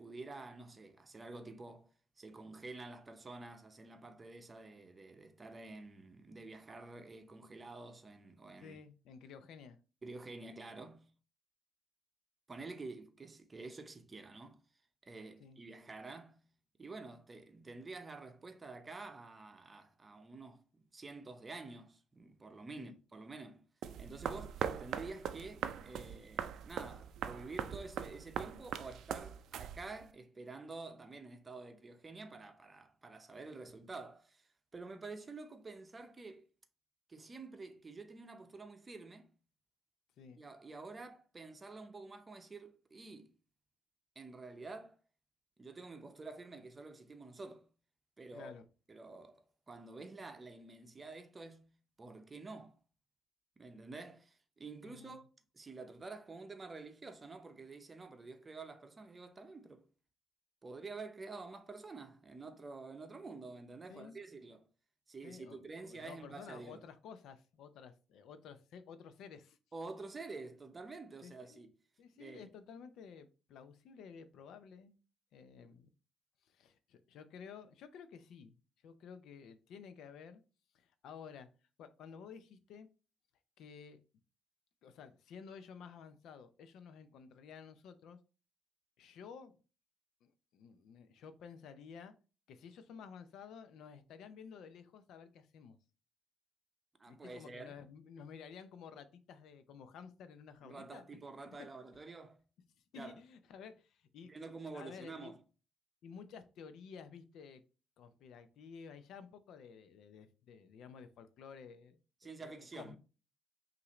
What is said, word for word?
pudiera, no sé, hacer algo tipo, se congelan las personas, hacen la parte de esa de, de- de estar en, de viajar eh, congelados en, o en Sí, en criogenia. criogenia, claro. Ponele que, que, s- que eso existiera, ¿no? Eh, y Sí. viajara. Y bueno, te- tendrías la respuesta de acá a, a- a unos cientos de años, por lo mínimo, por lo menos. Entonces vos tendrías que, eh, nada, o vivir todo ese, ese tiempo o estar acá esperando también en estado de criogenia para, para, para saber el resultado. Pero me pareció loco pensar que, que siempre, que yo tenía una postura muy firme. Y, Sí. a- y ahora pensarla un poco más como decir, y en realidad yo tengo mi postura firme de que solo existimos nosotros, pero, Claro. pero cuando ves la, la inmensidad de esto es, ¿por qué no? ¿Me entendés? Ujú. Incluso si la trataras como un tema religioso, ¿no? Porque te dice, no, pero Dios creó a las personas, y digo, está bien, pero podría haber creado a más personas en otro, en otro mundo, ¿me entendés? Por así Sí. decirlo. Si, Sí, si tu o, o creencia es no en base a personas, Dios. otras cosas, otras, eh, otros, se- otros seres. O otros seres, totalmente, o Sí, sea, sí. sí. Sí, sí, es Eh, totalmente plausible y probable. Eh, yo, yo creo, yo creo que sí. Yo creo que tiene que haber. Ahora, cu- cuando vos dijiste que, o sea, siendo ellos más avanzados, ellos nos encontrarían a nosotros, yo, mm, me- yo pensaría que si ellos son más avanzados, nos estarían viendo de lejos a ver qué hacemos. ah, ¿Viste? puede Como que nos, ser. nos mirarían como ratitas de, como hámster en una Ratas jaulita. tipo rata de laboratorio. Sí, Claro. a ver, y Viendo cómo a ver, y, evolucionamos. y muchas teorías, viste, conspirativas, y ya un poco de, de- de- de- digamos, de folclore, Ciencia eh, con- ficción.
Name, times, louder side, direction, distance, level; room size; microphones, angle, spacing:
voice 1, 0.0-1.9 2.2-8.8 10.0-11.1 12.5-14.6 15.0-16.4 16.8-23.7 24.0-36.4 37.1-39.3 40.4-43.3 44.2-45.0 45.6-47.7 48.2-48.5 48.9-51.7 52.0-52.8 53.6-55.3 55.5-59.9 60.6-64.7 65.1-66.8 69.7-71.7 72.2-72.5 75.6-75.7 97.0-97.8 100.6-102.4 102.9-103.2 104.2-105.4 112.2-113.0, right 3 dB, 30° right, 0.7 m, -49 dB
voice 2, 8.6-9.8 15.4-15.6 22.7-22.9 40.2-40.4 48.3-48.7 54.8-55.3 63.9-64.2 65.2-69.6 71.2-71.6 72.0-75.0 75.3-75.9 76.4-80.4 80.7-81.5 81.8-82.9 83.6-84.0 84.8-88.2 89.0-89.5 90.2-92.1 92.5-95.8 97.1-101.1 102.9-104.4 104.7-105.3 106.0-107.6 108.0-112.0 112.4-113.0, left 6 dB, 80° left, 0.5 m, -53 dB
sound 1, 23.8-30.1, right 9 dB, 80° right, 0.3 m, -41 dB
5.6 x 2.6 x 3.1 m
cardioid pair, 90°, 0 cm